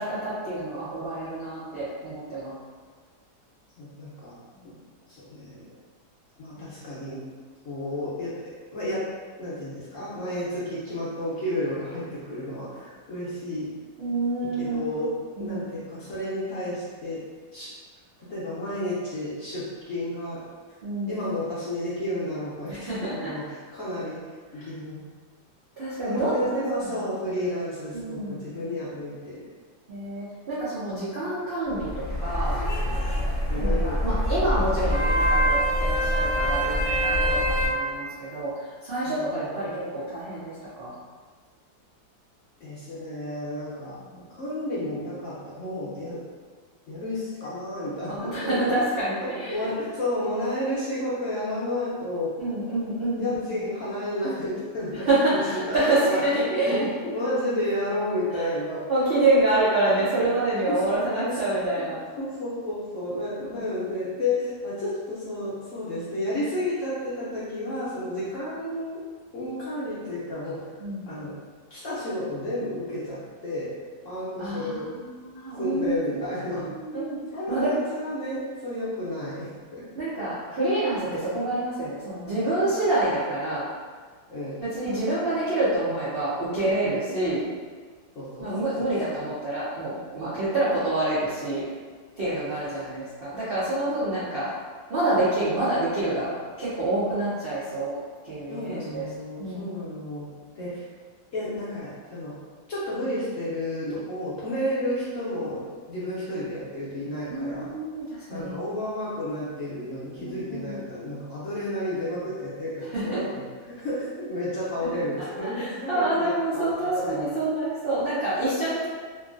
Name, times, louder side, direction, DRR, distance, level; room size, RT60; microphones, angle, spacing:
voice 1, 0.0-2.5 4.6-4.7 6.6-6.7 14.0-14.9 15.4-16.0 20.8-21.2 22.7-23.3 24.6-24.7 25.8-26.9 27.9-28.5 29.9-32.6 33.5-40.9 44.0-44.2 48.1-49.7 52.4-53.2 53.5-53.6 54.9-56.8 58.3-58.5 58.9-62.0 70.8-71.1 74.4-76.1 76.6-77.2 77.5-77.8 80.0-83.7 84.6-87.4 88.4-91.7 92.2-94.5 94.9-96.3 96.6-97.9 98.2-99.0 99.4-99.7 107.3-108.6 110.1-110.8 112.9-113.2 115.4-118.9, right 2 dB, 60° right, -12 dB, 0.6 m, -27 dB
voice 2, 3.8-4.3 5.3-5.6 6.4-7.2 7.6-8.3 8.7-9.1 9.4-13.7 14.6-15.1 15.4-17.2 17.5-17.7 18.3-20.4 21.1-24.2 24.5-25.0 26.0-29.4 33.5-34.0 39.0-39.7 42.6-44.0 44.4-46.2 46.9-48.8 49.5-52.3 53.2-56.8 57.1-58.8 59.1-59.3 60.7-60.8 61.2-61.4 61.8-61.9 62.2-69.0 69.3-70.7 71.1-71.3 71.7-73.7 74.0-74.9 75.6-76.7 77.3-79.8 84.3-84.6 88.1-88.5 92.4-92.5 98.5-100.8 101.3-102.3 102.7-105.6 105.9-107.7 108.3-117.3, left 1 dB, 60° left, -9 dB, 0.9 m, -31 dB
sound 1, 31.7-37.7, equal, 15° right, 0.8 m, -24 dB
3.0 x 2.6 x 2.4 m, 1.5 s
omnidirectional pair, 1.9 m